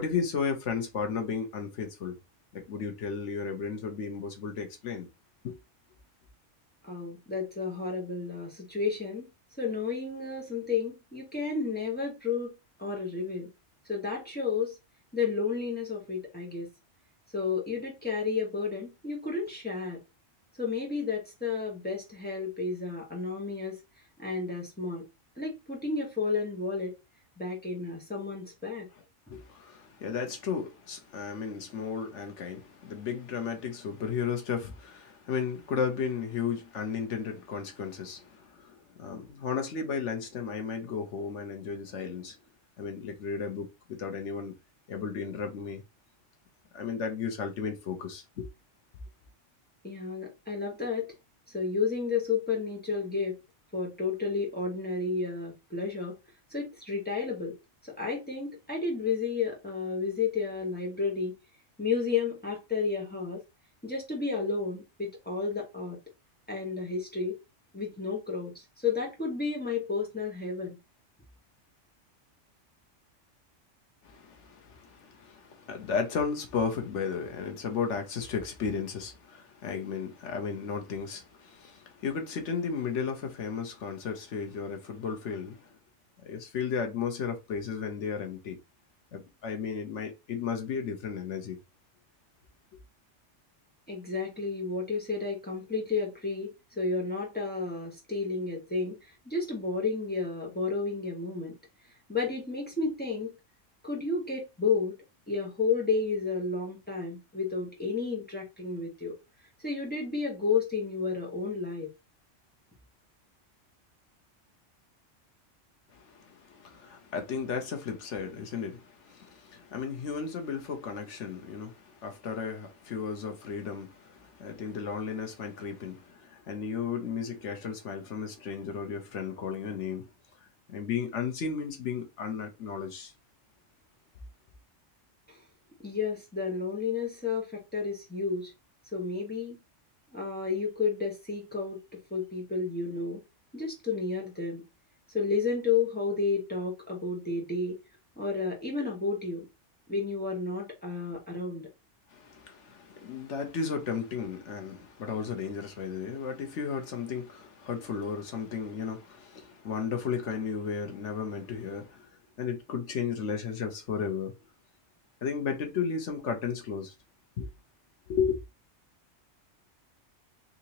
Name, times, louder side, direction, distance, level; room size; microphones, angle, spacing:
voice 1, 0.0-2.2 2.5-5.1 5.4-5.6 29.3-42.4 42.8-44.6 44.9-45.8 46.7-48.5 74.0-85.7 86.2-88.6 89.1-91.6 115.9-130.1 130.7-133.1 152.1-162.1 162.4-164.3 165.2-166.9 167.4-167.5 168.1-168.4, left 6 dB, 75° left, 1.1 m, -34 dB
voice 2, 6.8-9.3 9.6-12.5 12.8-13.5 13.9-14.8 15.1-16.7 17.3-20.0 20.6-23.8 24.2-25.0 25.4-26.9 27.4-28.9 49.8-51.1 51.5-53.4 53.7-56.2 56.5-57.5 57.8-61.3 61.8-63.4 63.8-66.0 66.5-67.4 67.7-70.8 93.9-101.5 102.1-103.3 103.8-105.0 105.3-109.2 109.6-111.9 135.3-135.4 135.8-138.5 138.9-139.6 140.1-143.2 143.5-144.6 145.1-147.8 148.2-149.5 149.9-151.7, left 4 dB, 10° left, 1.2 m, -31 dB
3.7 x 2.8 x 2.9 m
omnidirectional pair, 1.3 m